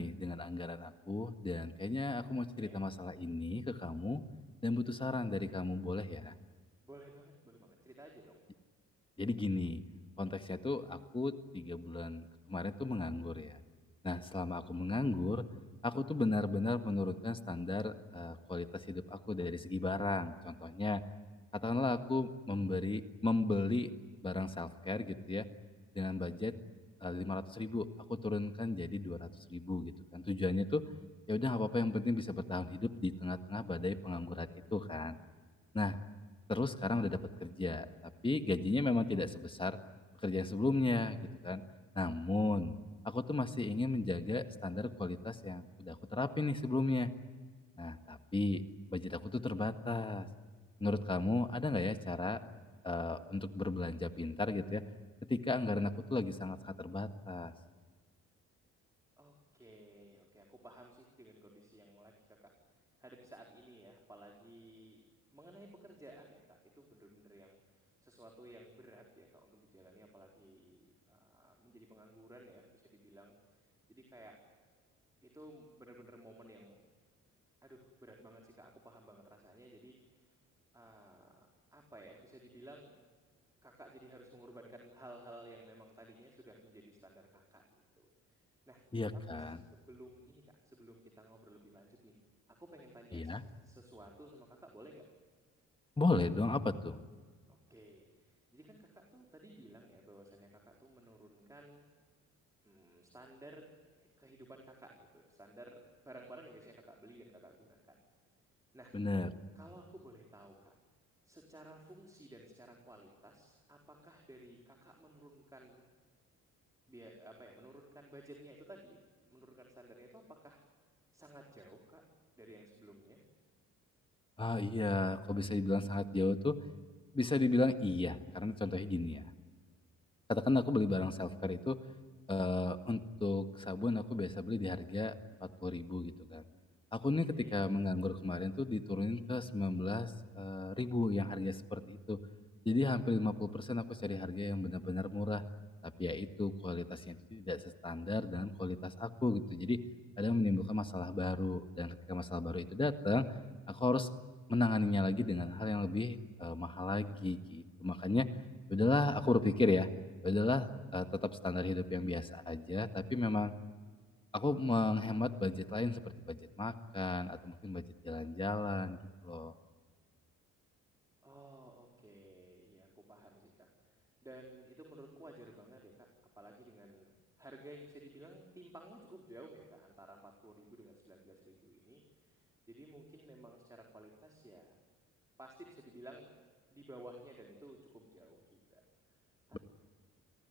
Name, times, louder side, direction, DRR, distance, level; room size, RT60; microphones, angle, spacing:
voice 1, 0.0-4.2 4.6-6.3 9.2-9.8 10.2-13.6 14.0-15.4 15.8-21.0 21.5-23.9 24.2-25.5 26.0-26.5 27.0-30.9 31.3-35.2 35.7-36.0 36.5-37.9 38.2-39.8 40.2-41.6 42.0-42.8 43.0-47.1 47.8-48.6 48.9-50.3 50.8-52.4 52.8-54.8 55.3-57.5 88.9-89.6 93.1-93.4 96.0-97.0 108.9-109.3 124.4-126.6 127.1-129.2 130.3-131.8 132.3-135.1 135.4-136.4 136.9-142.2 142.7-145.4 145.8-149.8 150.2-153.4 153.7-154.1 154.5-158.3 158.7-159.9 160.2-163.5 164.3-169.0 169.2-169.5, left 2 dB, 15° left, 9 dB, 1.8 m, -34 dB
voice 2, 6.8-8.4 21.6-21.9 59.2-65.0 65.3-74.3 75.2-76.8 77.6-80.3 80.7-83.0 83.6-88.8 89.3-89.5 89.9-92.2 92.6-93.4 93.6-95.0 97.5-101.9 102.6-103.6 103.9-108.0 108.7-108.9 109.5-110.7 111.2-115.8 116.9-119.0 119.3-120.6 121.1-122.0 122.3-123.2 137.2-137.5 171.2-176.1 176.4-184.7 185.4-186.4 186.7-188.8 189.5-189.6, right 1 dB, 10° right, 1 dB, 4.5 m, -56 dB
27.5 x 18.5 x 9.4 m, 1.5 s
cardioid pair, 90°, 30 cm